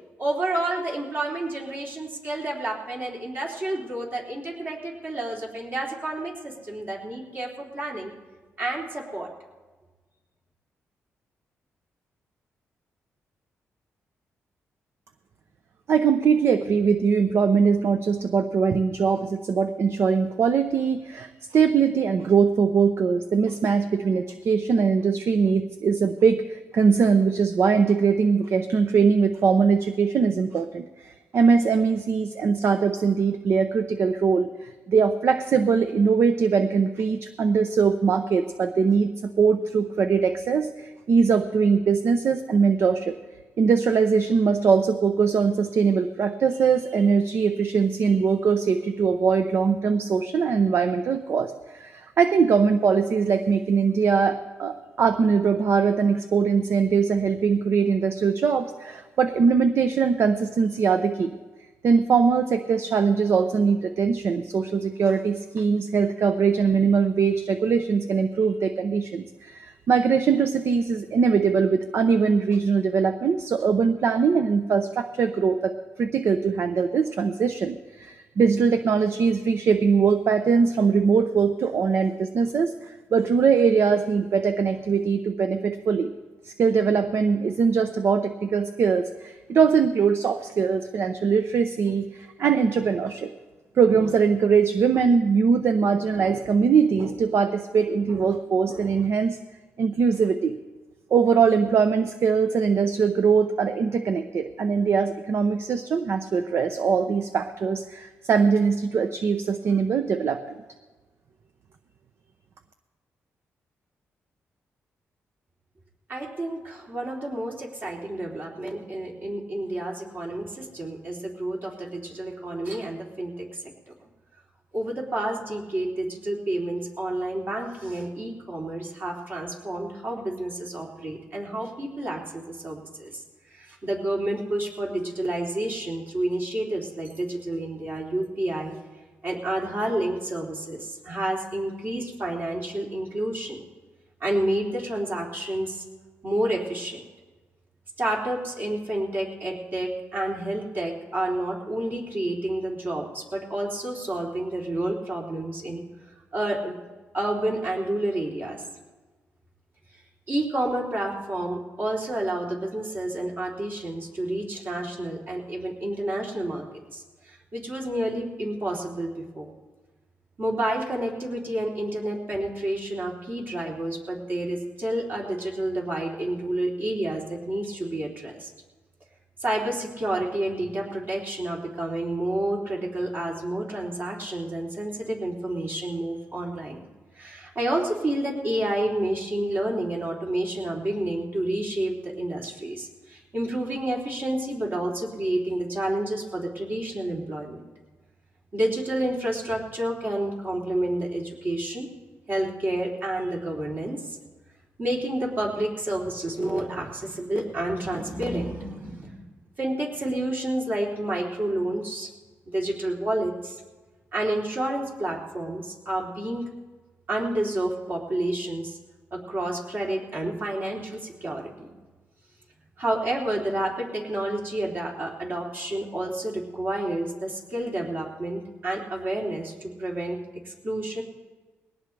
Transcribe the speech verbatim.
Overall, the employment generation, skill development and industrial growth are interconnected pillars of India's economic system that need careful planning and support. I completely agree with you. Employment is not just about providing jobs, it's about ensuring quality, stability, and growth for workers. The mismatch between education and industry needs is a big concern, which is why integrating vocational training with formal education is important. M S M E Cs and startups indeed play a critical role. They are flexible, innovative, and can reach underserved markets, but they need support through credit access, ease of doing businesses, and mentorship. Industrialization must also focus on sustainable practices, energy efficiency, and worker safety to avoid long term social and environmental costs. I think government policies like Make in India, uh, Atmanirbhar Bharat, and export incentives are helping create industrial jobs, but implementation and consistency are the key. The informal sector's challenges also need attention. Social security schemes, health coverage, and minimum wage regulations can improve their conditions. Migration to cities is inevitable with uneven regional development, so urban planning and infrastructure growth are critical to handle this transition. Digital technology is reshaping work patterns from remote work to online businesses, but rural areas need better connectivity to benefit fully. Skill development isn't just about technical skills, it also includes soft skills, financial literacy, and entrepreneurship. Programs that encourage women, youth, and marginalized communities to participate in the workforce can enhance inclusivity. Overall, employment skills and industrial growth are interconnected, and India's economic system has to address all these factors simultaneously to achieve sustainable development. I think one of the most exciting development in, in India's economic system is the growth of the digital economy and the fintech sector. Over the past decade, digital payments, online banking, and e commerce have transformed how businesses operate and how people access the services. The government push for digitalization through initiatives like Digital India, U P I, and Aadhaar linked services has increased financial inclusion and made the transactions more efficient. Startups in fintech, edtech, and health tech are not only creating the jobs but also solving the real problems in uh, urban and rural areas. E-commerce platform also allow the businesses and artisans to reach national and even international markets, which was nearly impossible before. Mobile connectivity and internet penetration are key drivers, but there is still a digital divide in rural areas that needs to be addressed. Cybersecurity and data protection are becoming more critical as more transactions and sensitive information move online. I also feel that A I, machine learning, and automation are beginning to reshape the industries, improving efficiency but also creating the challenges for the traditional employment. Digital infrastructure can complement the education, healthcare, and the governance, making the public services more accessible and transparent. Fintech solutions like microloans, digital wallets, and insurance platforms are being undeserved populations across credit and financial security. However, the rapid technology ada- uh, adoption also requires the skill development and awareness to prevent exclusion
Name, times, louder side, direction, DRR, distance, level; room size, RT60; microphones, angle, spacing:
voice 1, 0.2-8.1 8.6-9.3 116.1-123.6 124.7-133.2 133.5-138.7 139.2-143.6 144.2-145.8 146.2-147.0 148.0-155.8 156.3-156.7 157.1-158.6 160.3-166.7 166.9-169.5 170.4-178.5 179.4-186.9 187.1-197.7 198.5-201.9 202.3-204.2 204.8-209.2 209.6-212.1 212.5-213.6 214.1-216.5 217.1-218.8 219.1-221.7 222.8-230.2 230.4-231.0, right 1 dB, 45° right, -3 dB, 3.3 m, -29 dB
voice 2, 15.9-43.1 43.6-61.4 61.8-75.7 76.0-86.1 86.4-93.3 93.8-99.4 99.8-100.6 101.1-110.4, right 5 dB, 60° right, 9 dB, 0.7 m, -22 dB
21.0 x 18.0 x 3.3 m, 1.3 s
cardioid pair, 105°, 5 cm